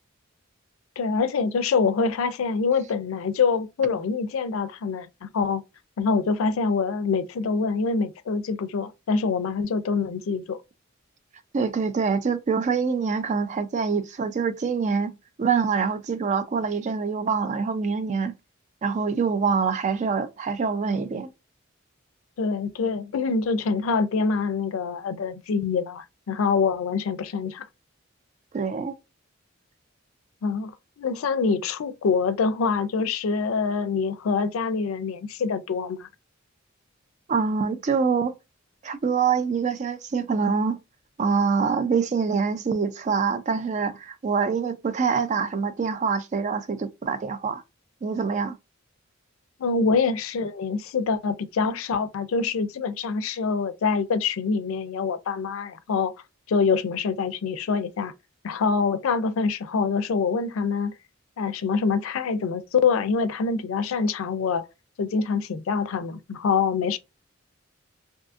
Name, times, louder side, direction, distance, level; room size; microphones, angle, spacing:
voice 1, 1.0-5.6 6.0-10.6 22.4-27.7 30.4-30.7 31.0-36.1 49.6-56.1 56.5-58.1 58.4-60.9 61.4-64.6 65.0-67.0, left 5 dB, 85° left, 0.4 m, -25 dB
voice 2, 11.5-18.4 18.8-21.3 28.5-28.9 37.3-38.3 38.8-40.8 41.2-47.6 48.0-48.6, right 5 dB, 35° right, 0.3 m, -25 dB
2.6 x 2.5 x 2.3 m
head